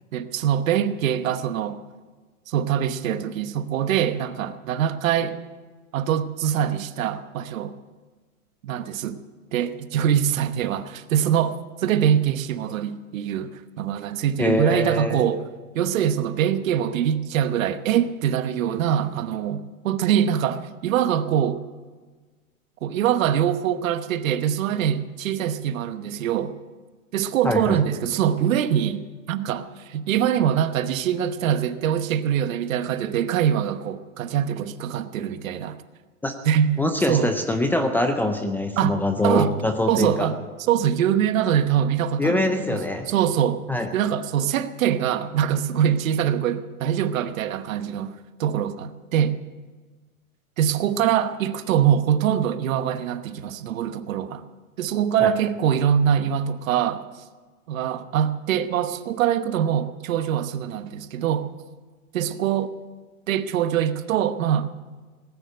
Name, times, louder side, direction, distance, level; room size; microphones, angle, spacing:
voice 1, 0.1-1.8 2.5-5.4 5.9-7.8 8.6-9.2 9.5-15.4 15.7-21.6 22.8-26.6 27.1-35.8 36.4-36.7 37.1-37.3 38.8-39.0 39.2-39.5 39.9-40.4 40.7-42.8 43.1-43.6 43.9-48.1 48.4-49.4 50.6-54.4 54.8-57.0 57.7-61.5 62.1-62.7 63.3-64.7, right 9 dB, 65° right, 1.1 m, -23 dB
voice 2, 14.4-15.2 27.4-27.8 36.2-36.3 36.8-40.3 42.2-43.1 43.7-43.9 55.2-55.3, left 1 dB, 5° left, 0.5 m, -23 dB
18.0 x 9.6 x 7.9 m
hypercardioid pair, 135°, 43 cm